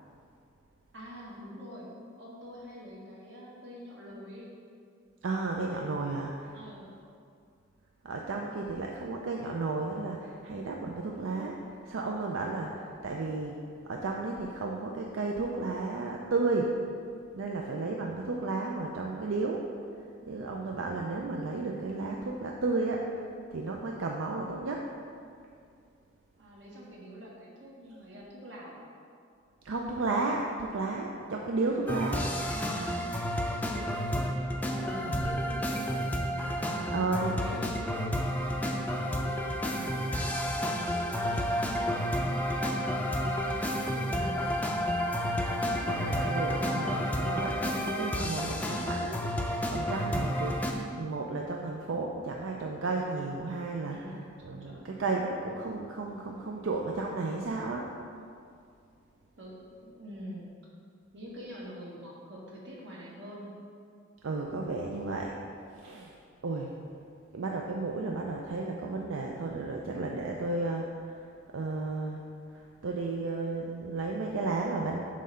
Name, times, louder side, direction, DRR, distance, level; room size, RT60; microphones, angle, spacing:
voice 1, 0.9-1.9 2.2-4.5 6.5-6.9 26.4-28.9 31.7-31.9 32.4-33.0 33.6-36.1 36.8-40.2 40.8-43.1 43.6-44.5 53.9-54.9 59.4-60.5 61.1-63.5, equal, 65° right, -4 dB, 1.5 m, -45 dB
voice 2, 5.2-6.6 8.0-13.6 13.9-16.8 17.3-19.7 20.3-23.2 23.5-24.9 29.6-32.3 35.1-35.4 36.9-37.7 45.6-49.2 49.7-54.0 54.4-57.9 64.2-65.4 65.7-66.2 66.4-66.7 67.3-75.0, right 3 dB, 90° right, 0 dB, 0.5 m, -33 dB
sound 1, 31.9-50.7, equal, 10° left, 0.4 m, -31 dB
7.4 x 3.2 x 5.6 m, 2.3 s
head